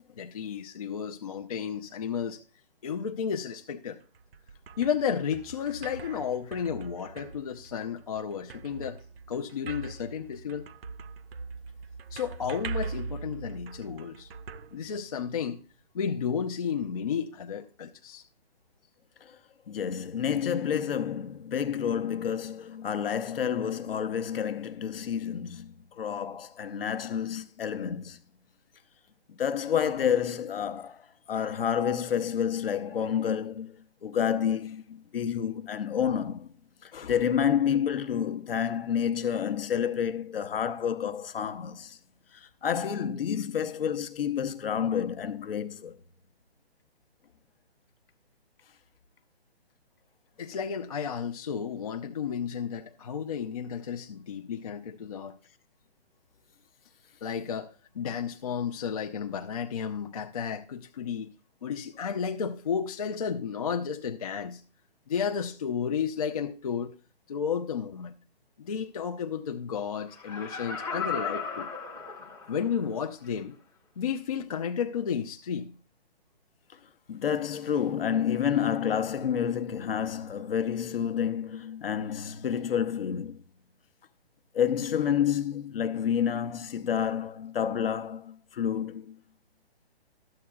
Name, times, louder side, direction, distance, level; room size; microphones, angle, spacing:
voice 1, 0.2-2.4 2.8-4.0 4.8-9.0 9.3-10.6 12.1-14.3 14.7-15.6 15.9-18.2 50.4-55.4 57.2-61.3 61.6-64.6 65.1-66.9 67.3-68.1 68.6-71.7 72.5-73.5 74.0-75.7, left 7 dB, 35° left, 0.4 m, -32 dB
sound 1, 4.0-15.5, right 4 dB, 65° right, 0.6 m, -42 dB
voice 2, 19.7-28.2 29.3-36.5 36.8-42.0 42.3-46.0 77.1-83.4 84.5-89.2, left 8 dB, 60° left, 0.8 m, -29 dB
Laughter, 70.1-72.8 73.2-73.3, left 5 dB, 10° left, 0.7 m, -35 dB
12.5 x 7.5 x 2.3 m
hypercardioid pair, 150°, 32 cm